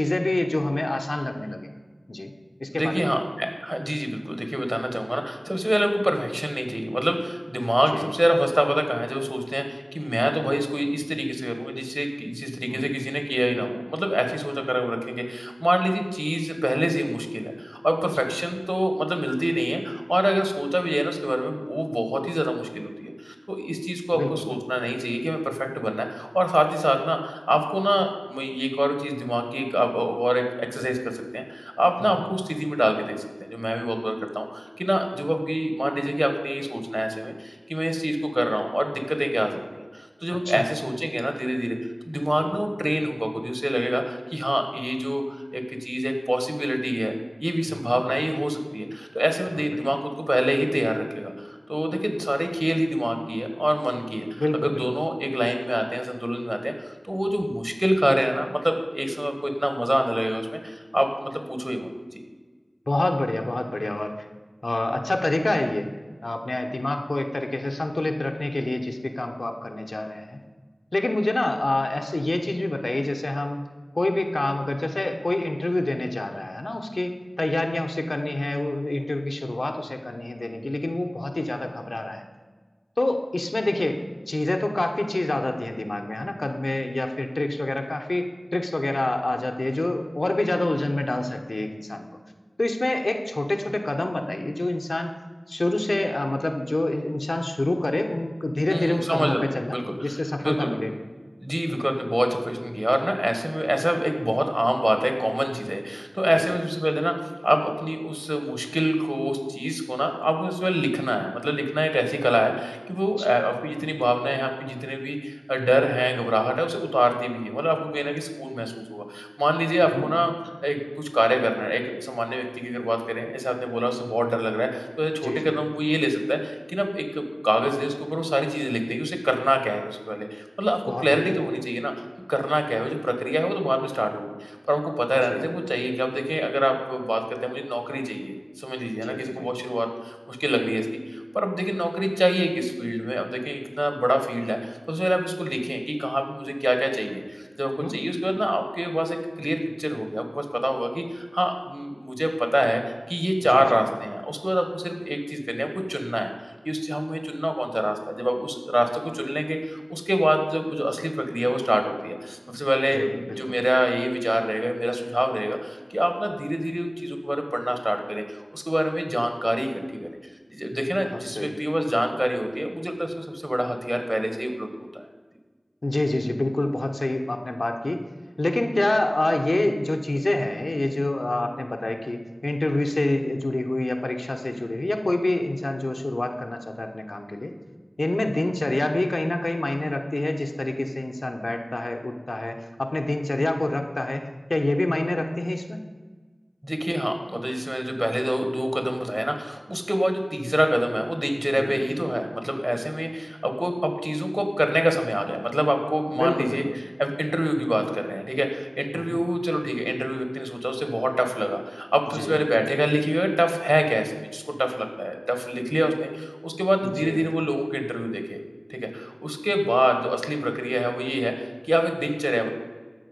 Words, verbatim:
चीज़ें भी जो हमें आसान लगने लगे। जी, इसके बारे देखिए, में हाँ, ए हाँ, जी, जी, बिल्कुल। देखिए, बताना चाहूँगा ना, सबसे पहले हमको परफेक्शन नहीं चाहिए। मतलब दिमाग जी, सबसे ज़्यादा फँसता पता कहाँ है? जब वो सोचते हैं कि मैं तो भाई इसको इस तरीके से करूँगा जिससे कि जिस तरीके से किसी ने किया ही ना हो। मतलब ऐसी सोच अगर हम रखेंगे, मान लीजिए चीज़ पहले से ही मुश्किल है और जी, परफेक्शन तो मतलब मिलती नहीं है और अगर सोचा भी जाए ना उसके बारे में, वो बहुत ही ज़्यादा मुश्किल होती है। तो इस चीज़ को आपको बिल्कुल। सोचना नहीं चाहिए कि हमें परफेक्ट बनना है और साथ ही साथ ना आपको ना म ये एक और चीज़ दिमाग की एक आप और एक एक्सरसाइज़ कर सकते हैं। आप ना हाँ, आपको उस स्थिति में डाल के देख सकते हैं, जो मैं भी बहुत बार करता हूँ कि ना जब आपकी मान लीजिए कि आपने ये सोचना है ऐसे में कि मैं इस चीज़ को कर रहा हूँ और दिक्कतें क्या आ सकती हैं। तो जब आप अच्छा, ऐसे सोचेंगे ना धीरे-धीरे तो दिमाग ना वो ट्रेन होगा खुद ही उसे लगेगा कि हाँ, ये जो एक चीज़ है, एक पॉसिबिलिटी है, ये भी संभावना है, ये हो सकती है। तो ऐसे में दे दिमाग खुद को पहले ही तैयार रखेगा। तो देखिए सारे खेल ही दिमाग की है और मन की है। अगर बिल्कुल, बिल्कुल। दोनों एक लाइन में आते हैं, संतुलन में आते हैं, तो वो जो मुश्किल कार्य है ना मतलब एक समय आपको इतना मज़ा आने लगेगा उसमें, आप मतलब पूछो ही मत। जी। बहुत बढ़िया, बहुत बढ़िया और अ, अच्छा तरीका है ये, अपने दिमाग को एक तरीके से संतुलित रखने के लिए जिस भी काम को आप करने जा रहे हैं। लेकिन मुझे ना अ, ऐसे ये चीज़ भी बताइए जैसे हम कोई भी काम अगर जैसे कोई इंटरव्यू देने जा रहा है ना, उसकी तैयारियाँ उसे करनी है, वो इंटरव्यू की शुरुआत उसे करनी है देने की, लेकिन वो बहुत ही ज़्यादा घबरा रहा है। तो इसमें देखिए, चीज़ें तो काफ़ी चीज़ आ जाती हैं दिमाग में, है ना? कदमें या फिर ट्रिक्स वगैरह काफ़ी ट्रिक्स वगैरह आ जाती है, जो और भी ज़्यादा उलझन में डाल सकती है एक इंसान को। तो इसमें एक छोटे-छोटे कदम बताइए, जो इंसान शुरू से अ, मतलब जो इ इंसान शुरू करे, उन हुँ, धीरे-धीरे हुँ, उन समझ कदमों रहा पे हूँ। चलना, बिल्कुल, जिससे सफलता बिल्कुल। मिले? जी, बिल्कुल आपने बहुत अच्छा प्रश्न किया और ना ऐसे में ऐसा एक बहुत आम बात है, कॉमन चीज़ है। तो ऐसे में सबसे पहले ना आप अपनी उस मुश्किल को, उस चीज़ को ना आपको सबसे पहले लिखना है। मतलब लिखना एक ऐसी कला है कि वो अ, अच्छा, आपकी जितनी भावनाएँ हैं, आपके जितने भी अ, डर हैं, घबराहट है, उसे उतारती भी है। मतलब आपको कहीं न कहीं सुकून महसूस होगा। मान लीजिए आपको ना एक कुछ कार्य करना है, एक सामान्य व्यक्ति की अगर बात करें, जैसे आपने बोला उससे बहुत डर लग रहा है, तो ऐसे जी, छोटे जी। कदम वो ये ले सकता है कि ना एक कागज़ ले, उसके ऊपर वो सारी चीज़ें लिख दे कि उसे करना क्या है सबसे पहले। मतलब आपको बहुत क्लैरिटी तो बढ़िया। होनी चाहिए ना, कि करना क्या है, वो जो प्रक्रिया है वो तो बाद में स्टार्ट होगी। पर हमको पता रहना जी, चाहिए वो चाहिए क्या। अब देखिए अगर आप बात करते हैं मुझे नौकरी चाहिए, समझ लीजिए ना जी, किसी को बहुत शुरुआत मुश्किल लग रही है इसकी। पर अब देखिए नौकरी चाहिए किस फ़ील्ड में, अब देखिए इतना बड़ा फ़ील्ड है, तो सबसे पहले आप इसको लिखें कि कहाँ पे मुझे क्या-क्या चाहिए। जब आपको हुँ, चाहिए उसके बाद ना आपके पास एक क्लियर पिक्चर होगी, आपको बस पता होगा कि हाँ, उम, मुझे पता है कि ये जी, चार जी। रास्ते हैं। उसके बाद आपको सिर्फ़ एक चीज़ करनी है, आपको चुनना है कि उससे हमें चुनना कौन-सा रास्ता है। जब आप उस रास्ते को चुन लेंगे, उसके बाद जब जो असली प्रक्रिया है वो स्टार्ट होती है। सबसे पहले जी, जो बिल्कुल। मेरा ये विचार रहेगा, मेरा सुझाव रहेगा कि आप ना धीरे-धीरे उन चीज़ों के बारे में पढ़ना स्टार्ट करें, उसके बारे में जानकारी इकट्ठी करें। ज देखिए ना बहुत जिस सही। व्यक्ति के पास जानकारी होती है, मुझे लगता है उसको सबसे बड़ा हथियार पहले से ही उपलब्ध होता है। जी, जी, जी, बिल्कुल, बहुत सही आपने बात की। लेकिन क्या अ, ये जो चीज़ें हैं, ये जो अ, आपने बताया कि इंटरव्यू से जुड़ी हुई या परीक्षा से जुड़ी हुई या कोई भी इंसान जो शुरुआत करना चाहता है अपने काम के लिए, इनमें दिनचर्या भी कहीं न कहीं मायने रखती है, जिस तरीके से इंसान बैठता है, उठता है, अपने दिनचर्या को रखता है, क्या ये भी मायने रखती है इसमें? देखिए, हाँ, मतलब जैसे मैंने जो पहले दो दो कदम बताए ना, उसके बाद जो तीसरा कदम है, वो दिनचर्या पे ही तो है। मतलब ऐसे में आपको अब चीज़ों को अब करने का समय आ गया है। मतलब आपको मान बिल्कुल, लीजिए बिल्कुल। अब इंटरव्यू की बात कर रहे हैं, ठीक है? इंटरव्यू चलो ठीक है, इंटरव्यू व्यक्ति ने सोचा उसे बहुत टफ लगा। अब जी, सबसे पहले बैठेगा, लिखेगा टफ है क्या इसमें, जिसको टफ लगता है, टफ लिख लिया उसने, उसके बाद जी, धीरे-धीरे वो लोगों के इंटरव्यू देखे, ठीक है? उसके बाद जो असली प्रक्रिया है, वो ये है कि आप एक दिनचर्या बनाओ।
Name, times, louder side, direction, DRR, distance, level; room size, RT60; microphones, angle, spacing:
voice 1, 0.0-1.7 2.1-2.3 2.6-3.2 7.9-8.2 12.7-12.9 13.4-13.5 18.2-18.3 24.1-24.5 32.2-32.3 40.5-40.7 42.4-42.5 47.7-48.1 49.6-49.9 54.4-54.9 62.9-64.3 64.6-65.9 66.2-70.4 70.9-73.6 73.9-82.2 83.0-92.0 92.6-95.1 95.5-100.9 106.4-106.5 113.2-113.4 119.9-120.1 125.2-125.5 130.9-131.3 135.3-135.5 138.9-139.5 147.8-148.0 153.5-153.8 162.9-163.6 171.1-171.5 175.8-178.0 178.4-187.5 188.0-195.8 201.5-201.8 206.1-206.8 209.0-209.2 212.2-212.4 216.8-217.2, left 2 dB, 75° left, 3 dB, 1.1 m, -27 dB
voice 2, 2.7-41.8 42.1-47.1 47.4-62.2 98.7-99.9 100.4-100.8 101.4-107.1 107.4-120.3 120.6-131.9 132.3-152.8 153.1-156.3 156.6-170.1 170.5-175.1 196.6-206.6 207.0-218.4 218.7-222.5, equal, 20° right, 5 dB, 1.7 m, -26 dB
12.5 x 4.4 x 8.2 m, 1.3 s
wide cardioid pair, 45°, 0 cm